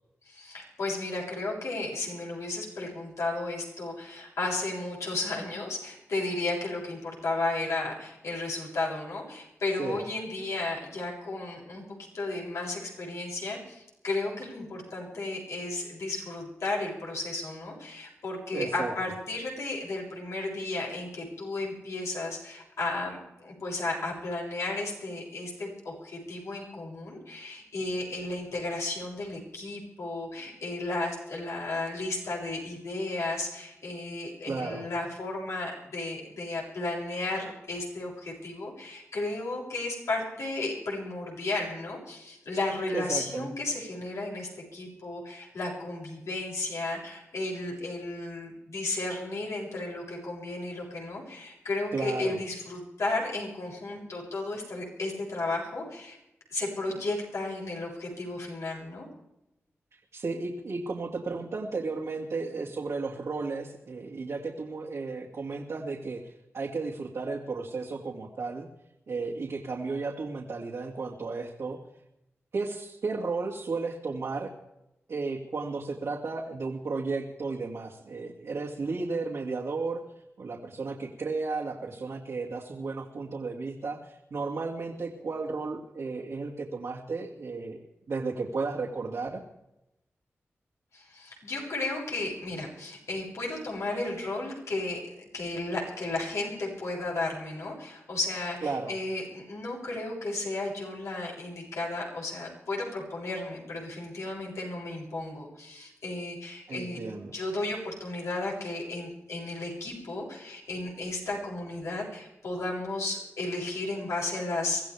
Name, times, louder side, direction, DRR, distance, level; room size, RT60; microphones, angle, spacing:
voice 1, 0.2-56.2 56.5-59.1 90.9-107.0 107.3-114.9, left 2 dB, 90° left, -3 dB, 7.1 m, -34 dB
voice 2, 18.5-18.9 34.5-34.8 42.9-43.5 51.9-52.4 60.1-68.7 69.1-71.8 72.5-74.5 75.1-80.0 80.4-87.8 88.1-89.4 98.6-98.9 106.7-107.3, right 4 dB, 75° right, -2 dB, 2.4 m, -34 dB
23.5 x 15.5 x 3.5 m, 0.89 s
cardioid pair, 70°, 5 cm